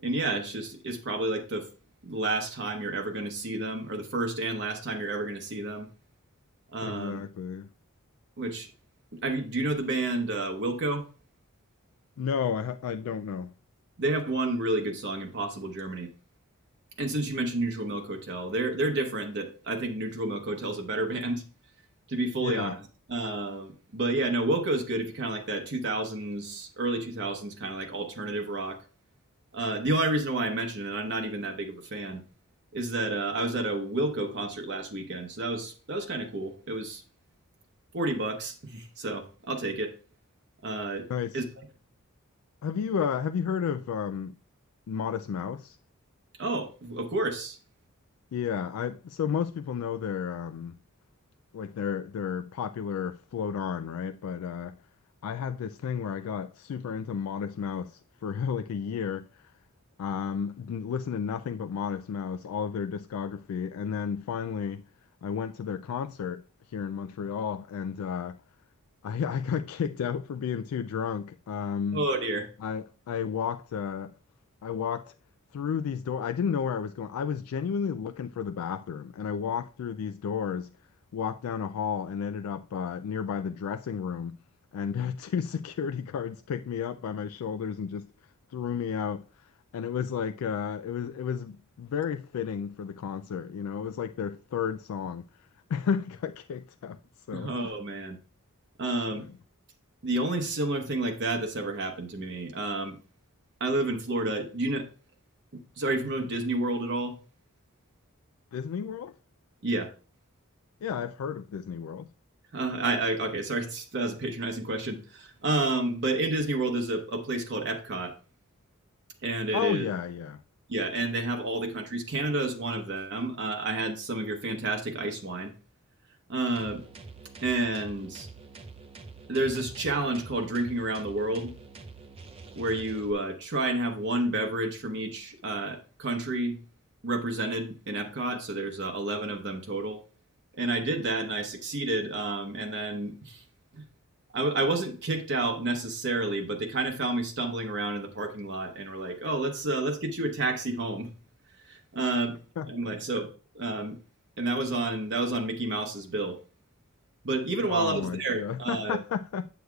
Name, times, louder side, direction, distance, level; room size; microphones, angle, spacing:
voice 1, 0.0-1.7 2.0-5.9 6.7-7.2 8.4-8.7 9.1-11.1 14.0-16.1 17.0-21.4 22.1-22.8 23.1-28.8 29.5-32.2 32.7-37.0 37.9-39.9 40.6-41.1 41.3-41.5 46.4-47.6 71.9-72.5 97.3-98.2 98.8-99.3 100.0-103.0 103.6-104.9 105.5-107.2 109.6-109.9 112.5-118.1 119.2-119.9 120.7-125.5 126.3-126.8 127.4-128.3 129.3-131.5 132.6-136.6 137.0-140.0 140.5-143.4 143.7-143.8 144.3-151.1 151.7-152.4 152.7-153.3 153.5-154.0 154.4-156.4 157.2-159.0, right 2 dB, 55° right, 0.9 m, -30 dB
voice 2, 6.8-7.7 12.2-13.5 22.4-22.8 41.1-41.4 42.6-44.3 44.9-45.8 48.3-50.8 51.5-54.8 55.2-59.5 60.0-64.9 65.2-66.4 66.7-68.4 69.0-72.0 72.6-74.1 74.6-75.1 75.5-80.7 81.1-84.4 84.7-88.1 88.5-97.0 97.3-97.7 99.2-99.3 108.5-109.2 110.8-112.1 119.5-120.4 152.6-152.9 157.6-159.5, left 7 dB, 75° left, 0.3 m, -32 dB
sound 1, 126.5-133.1, right 4 dB, 25° right, 0.5 m, -46 dB
7.9 x 7.9 x 2.3 m
head